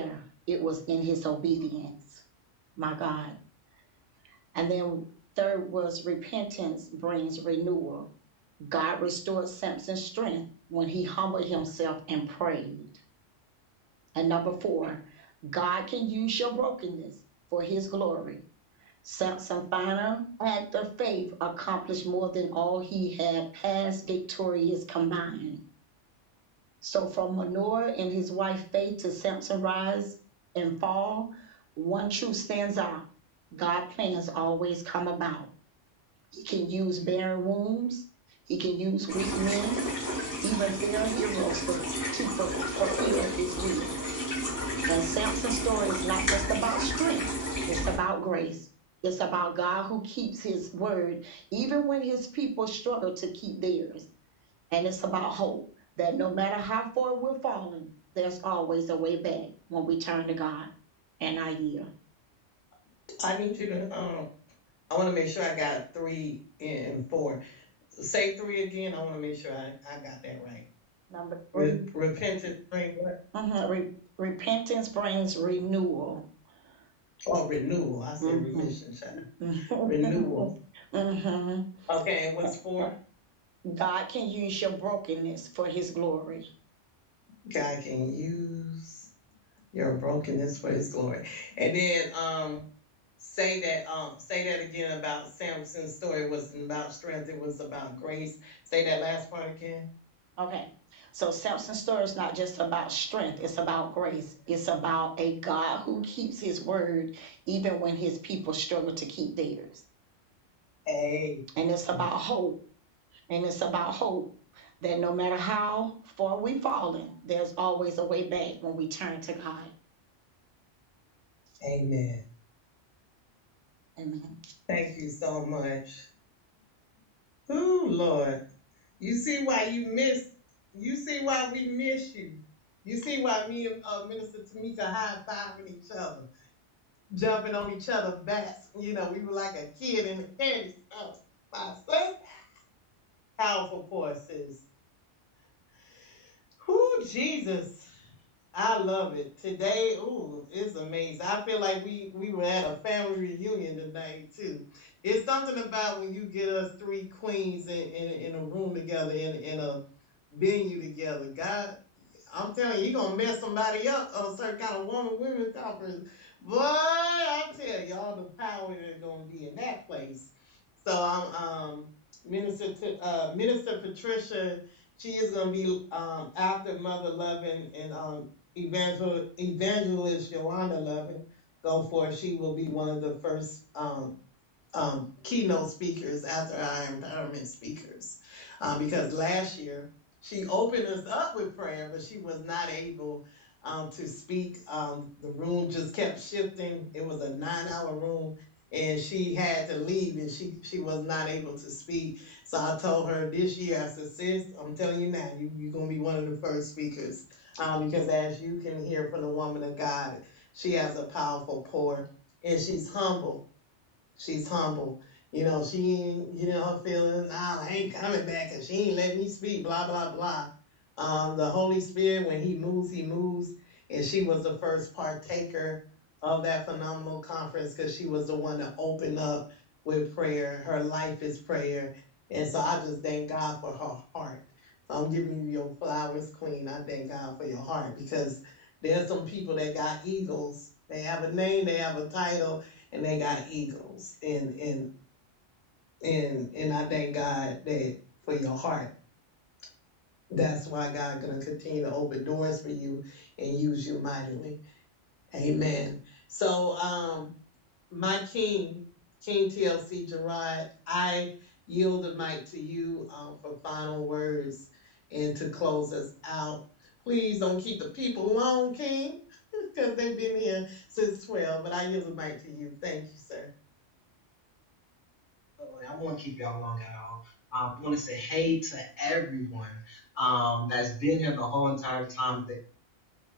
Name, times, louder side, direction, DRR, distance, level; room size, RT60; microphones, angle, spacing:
voice 1, 0.0-2.0 2.8-3.3 4.5-5.0 5.4-8.1 8.6-10.4 10.7-12.9 14.1-17.1 17.5-18.4 19.0-25.6 26.8-30.1 30.5-31.5 31.8-33.0 33.5-35.5 36.3-38.0 38.5-39.8 40.4-41.9 42.1-44.0 44.9-47.3 47.7-48.7 49.0-54.0 54.7-55.7 56.0-60.7 61.2-61.9 71.1-71.9 73.3-76.2 78.2-78.8 79.4-80.5 80.9-81.7 82.8-82.9 83.6-86.5 100.4-109.7 111.6-112.5 113.3-114.2 114.6-119.7 124.0-124.5, right 6 dB, 75° right, 5 dB, 0.9 m, -30 dB
sound 1, 39.1-48.0, equal, 20° left, 0.6 m, -32 dB
voice 2, 63.2-64.2 64.9-67.6 68.0-70.6 71.5-73.1 77.3-79.3 79.6-80.5 81.9-82.9 87.5-89.0 89.7-92.6 93.3-99.9 110.9-111.4 111.9-112.0 121.6-122.2 124.7-126.1 127.5-128.4 129.0-130.2 130.7-132.4 132.8-136.2 137.1-141.1 141.5-142.4 143.4-144.5 145.9-146.2 146.6-148.1 148.5-159.8 160.3-161.7 162.3-170.1 170.9-171.9 172.2-174.6 175.0-178.2 178.6-181.2 181.6-184.1 184.7-189.8 190.2-193.2 193.6-198.3 198.7-207.1 207.4-212.0 212.4-213.4 214.2-214.9 215.3-220.5 221.0-223.5 223.9-225.8 226.2-229.4 229.8-231.9 232.3-234.4 234.6-240.6 240.9-244.9 246.0-247.9 248.3-248.9 250.3-254.5 255.3-257.3 257.9-258.8 259.2-261.3 261.7-264.5 265.1-266.6 267.1-269.2 269.5-273.0 273.3-273.5, left 3 dB, 75° left, 1 dB, 1.1 m, -31 dB
voice 3, 275.6-277.2 277.5-282.6, left 1 dB, 45° left, 0 dB, 0.9 m, -31 dB
2.8 x 2.6 x 2.2 m, 0.38 s
omnidirectional pair, 1.3 m